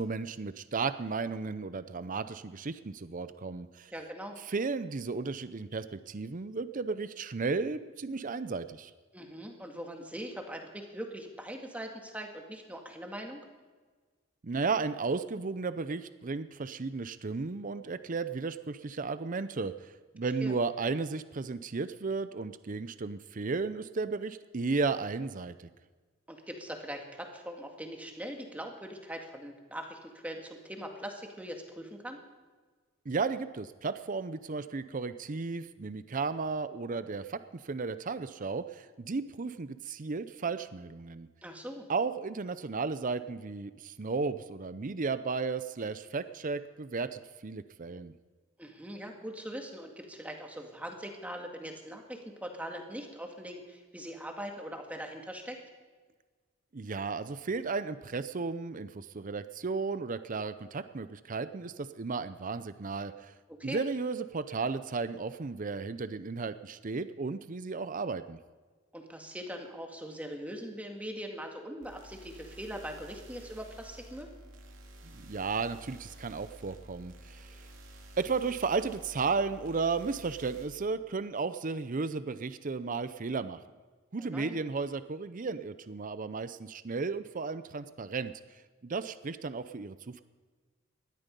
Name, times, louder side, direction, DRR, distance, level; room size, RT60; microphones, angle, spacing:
voice 1, 0.0-3.9 4.5-8.9 14.4-25.7 33.1-41.3 41.9-48.1 56.7-63.3 63.6-68.4 75.0-77.7 78.2-83.6 84.1-88.3 88.8-90.2, right 4 dB, 40° right, 12 dB, 0.6 m, -34 dB
voice 2, 3.9-4.4 9.1-13.4 20.2-20.5 26.3-32.2 41.4-41.9 48.6-55.6 63.6-63.8 68.9-74.3 84.2-84.6, equal, 5° right, 2 dB, 2.0 m, -41 dB
sound 1, 71.8-80.7, right 1 dB, 65° right, 2.7 m, -51 dB
19.0 x 13.0 x 5.3 m, 1.4 s
head